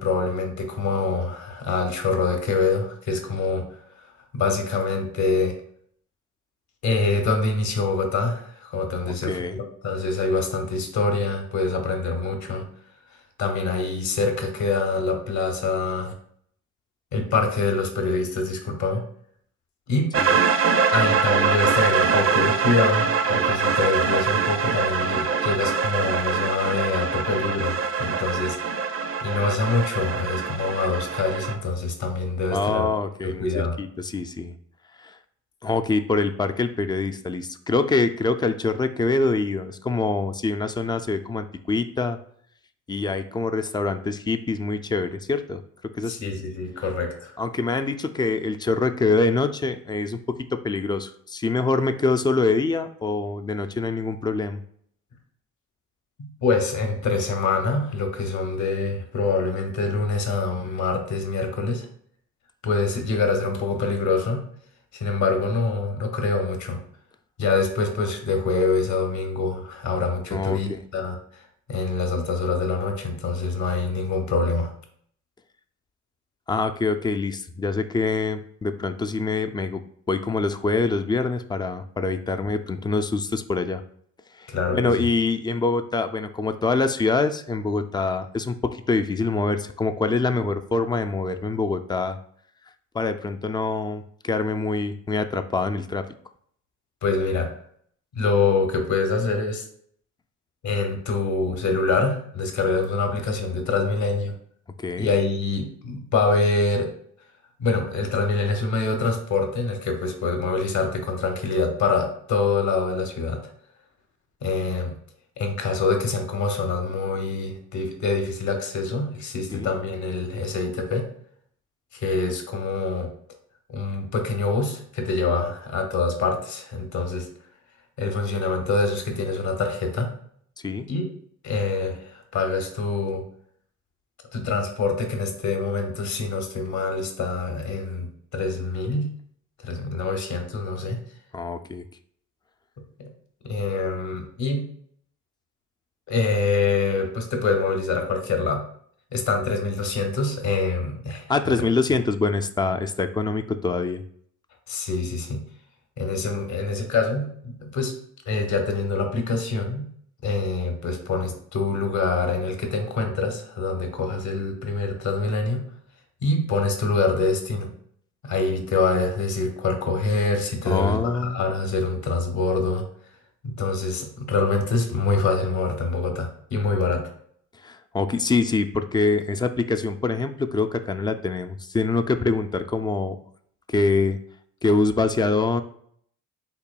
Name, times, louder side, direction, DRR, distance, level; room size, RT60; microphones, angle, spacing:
voice 1, 0.0-3.6 4.0-4.1 4.3-5.5 6.8-12.6 13.4-16.1 17.1-19.0 19.9-20.1 20.9-28.8 29.2-32.9 33.2-33.7 46.0-47.4 56.2-61.9 62.6-64.4 64.9-66.8 67.4-71.2 71.7-74.7 84.5-85.1 97.0-97.5 98.1-99.6 100.6-104.3 105.0-106.9 107.6-113.4 114.4-114.9 115.4-121.0 121.9-123.1 123.7-127.3 128.0-130.1 130.9-131.0 131.4-133.2 134.3-138.1 138.3-139.1 139.6-141.0 143.0-143.1 143.4-144.7 146.1-148.6 149.1-151.3 154.7-155.4 156.0-157.9 158.3-159.9 160.2-165.7 166.2-167.7 168.2-172.8 173.4-177.0, left 4 dB, 70° left, 4 dB, 1.1 m, -25 dB
voice 2, 9.0-9.6 20.2-20.4 32.5-34.6 35.0-35.2 35.6-42.2 42.9-46.3 47.4-54.6 70.3-70.8 76.5-79.8 80.1-83.8 84.4-92.2 92.9-96.1 104.8-105.1 119.5-119.7 130.6-130.9 141.3-141.8 151.3-154.0 170.7-171.4 177.6-183.2 183.7-184.2 184.6-185.6, left 3 dB, 15° left, 10 dB, 0.3 m, -25 dB
sound 1, 20.1-31.5, right 5 dB, 45° right, 0.6 m, -23 dB
5.8 x 4.0 x 2.2 m, 0.63 s
cardioid pair, 90°, 30 cm